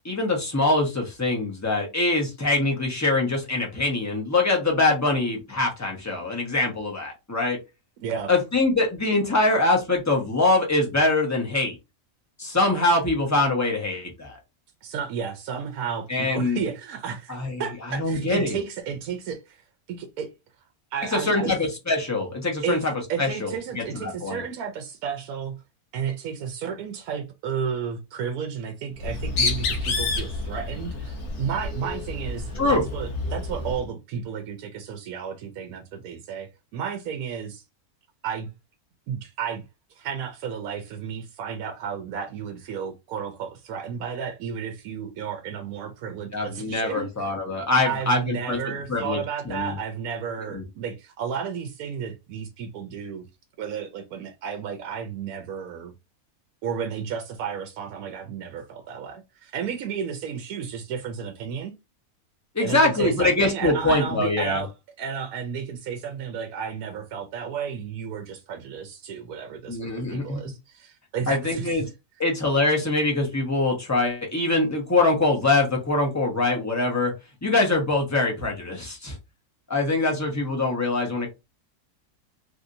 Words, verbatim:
Even the smallest of things that is technically sharing just an opinion. Look at the Bad Bunny halftime show, an example of that, right? Yeah. A thing that the entire aspect of love is better than hate. Somehow people found a way to hate that. So yeah, somehow people, and yeah. I I don't get it. It takes it takes it. it, it It takes a certain type of special. It takes a certain it, type of special. It takes a, it takes a certain type of special, and it takes a certain type of privilege. And I think I think maybe people feel threatened. My my thing is True. that's what that's what all the people, like, you take a sociology thing. That's what they say. My thing is, I I cannot for the life of me find out how that you would feel, quote unquote, threatened by that, even if you are in a more privileged I've position. never thought of that. I've, I've, I've never thought about that. I've never, like, a lot of these things that these people do, whether, like, when they, I, like, I've never, or when they justify a response, I'm like, I've never felt that way. And we could be in the same shoes, just difference in opinion. Exactly, but I guess to a point, though, yeah. And, uh, and they can say something and be like, I never felt that way. You are just prejudiced to whatever this group of people is. Like, I think it's, it's hilarious to me because people will try, even the quote-unquote left, the quote-unquote right, whatever. You guys are both very prejudiced. I think that's what people don't realize when it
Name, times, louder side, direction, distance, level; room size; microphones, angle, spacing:
voice 1, 0.0-7.6 8.3-11.7 12.4-14.4 16.1-16.6 17.3-17.6 17.9-18.6 21.1-22.9 23.2-24.4 32.6-32.8 46.3-48.6 48.9-49.7 50.4-50.6 62.5-64.6 69.7-70.4 71.3-71.8 72.2-77.1 77.4-79.2 79.7-81.3, left 2 dB, 15° left, 0.7 m, -23 dB
voice 2, 8.0-8.3 14.8-19.6 19.9-20.3 20.9-21.5 22.6-22.8 23.1-25.6 25.9-37.6 38.2-38.5 39.1-39.6 39.9-47.3 47.8-53.2 53.6-55.9 56.6-61.7 62.6-64.7 65.0-71.9, right 7 dB, 75° right, 1.0 m, -32 dB
Bird, 29.0-33.8, left 3 dB, 75° left, 1.3 m, -29 dB
3.2 x 2.7 x 2.6 m
omnidirectional pair, 1.6 m